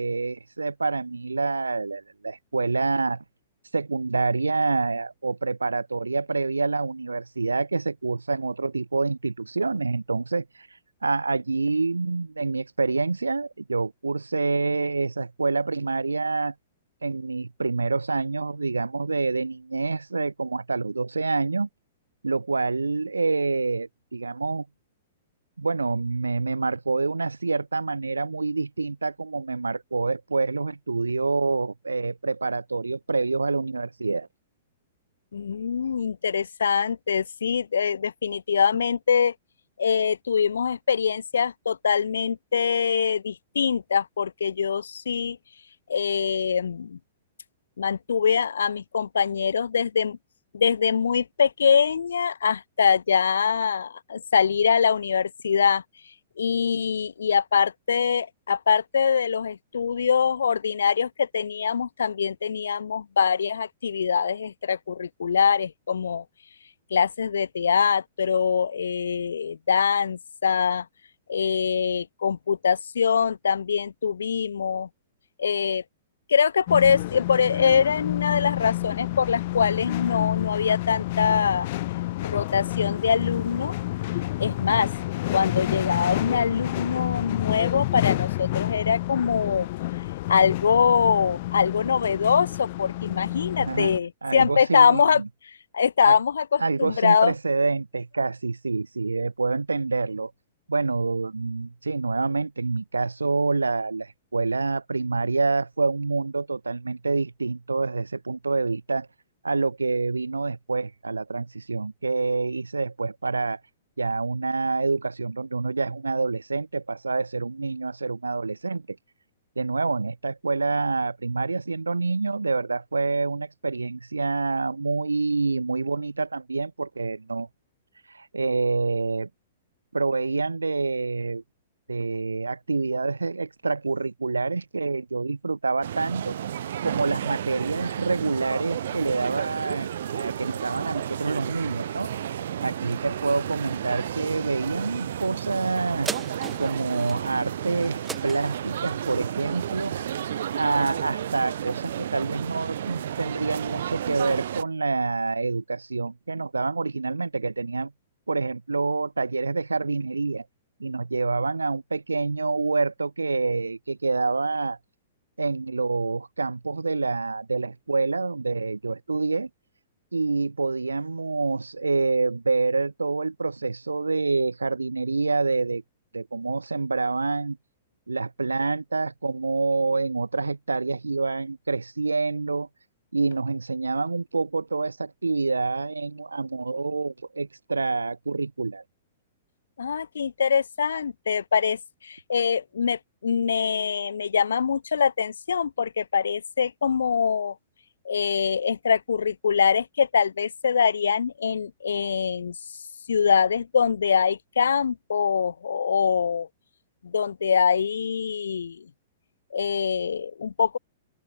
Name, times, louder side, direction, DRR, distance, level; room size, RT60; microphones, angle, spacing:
voice 1, 0.0-3.2 3.7-10.7 11.0-16.5 17.0-21.7 22.2-24.6 25.6-34.3 93.7-93.9 94.2-95.3 96.0-96.2 96.6-100.3 100.7-109.1 109.4-113.6 114.0-119.0 119.6-127.5 128.1-129.3 129.9-131.4 131.9-136.4 136.8-142.1 142.6-146.1 146.6-149.9 150.5-157.9 158.3-160.4 160.8-164.8 165.4-169.5 170.1-175.8 176.1-177.6 178.1-182.7 183.1-188.8, right 3 dB, 85° right, 1.6 m, -27 dB
voice 2, 35.3-39.3 39.8-45.4 45.9-47.0 47.8-50.2 50.5-55.8 56.4-66.2 66.9-70.9 71.3-74.9 75.4-75.8 76.3-81.7 82.2-83.7 84.4-84.9 85.3-89.7 90.3-95.2 95.7-97.3 189.8-197.5 198.1-202.5 203.1-206.5 207.0-208.8 209.5-210.8, left 6 dB, 70° left, 0.4 m, -23 dB
sound 1, 76.7-94.0, left 18 dB, 50° left, 1.4 m, -29 dB
sound 2, 135.8-154.6, right 10 dB, 60° right, 5.3 m, -32 dB
sound 3, 146.1-150.8 151.3-151.4, right 5 dB, 15° right, 1.5 m, -39 dB
open air
figure-of-eight pair, 110°, 0 cm